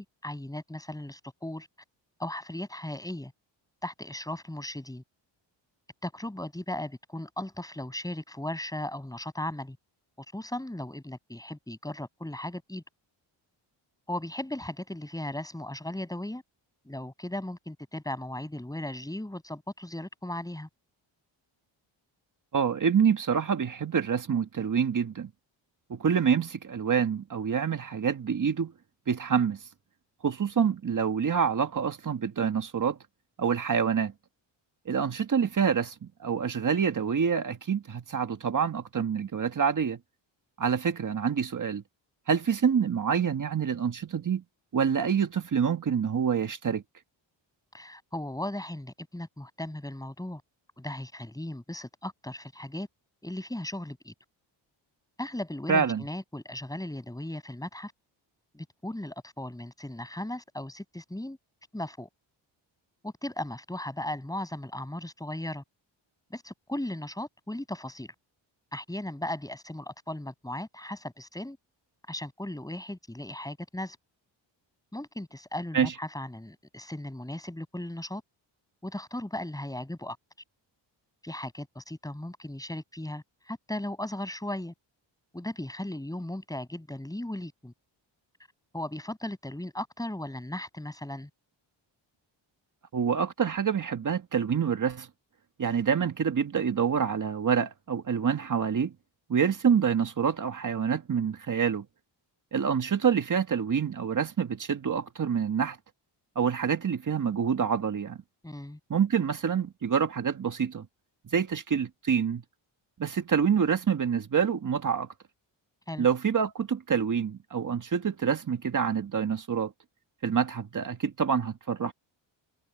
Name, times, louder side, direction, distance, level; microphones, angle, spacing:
voice 1, 0.0-1.7 2.2-3.3 3.8-5.0 6.0-9.8 10.2-12.8 14.1-16.4 16.9-20.7 47.7-50.4 50.8-52.9 53.2-54.1 55.2-57.9 58.5-61.4 61.7-62.1 63.0-65.6 66.3-68.1 68.7-71.6 72.1-74.0 74.9-78.2 78.8-80.2 81.2-84.7 85.3-87.7 88.7-91.3 108.4-108.8 115.9-116.1, left 1 dB, 10° left, 7.4 m, -37 dB
voice 2, 22.5-25.3 25.9-28.7 29.1-29.6 30.2-33.0 33.4-34.1 34.9-40.0 40.6-41.8 42.3-44.4 44.7-46.8 55.7-56.0 75.7-75.9 92.9-95.1 95.6-98.9 99.3-101.9 102.5-105.8 106.4-108.2 108.9-110.9 111.2-112.4 113.0-115.1 116.0-119.7 120.2-121.9, right 7 dB, 40° right, 1.8 m, -27 dB
cardioid pair, 120°, 46 cm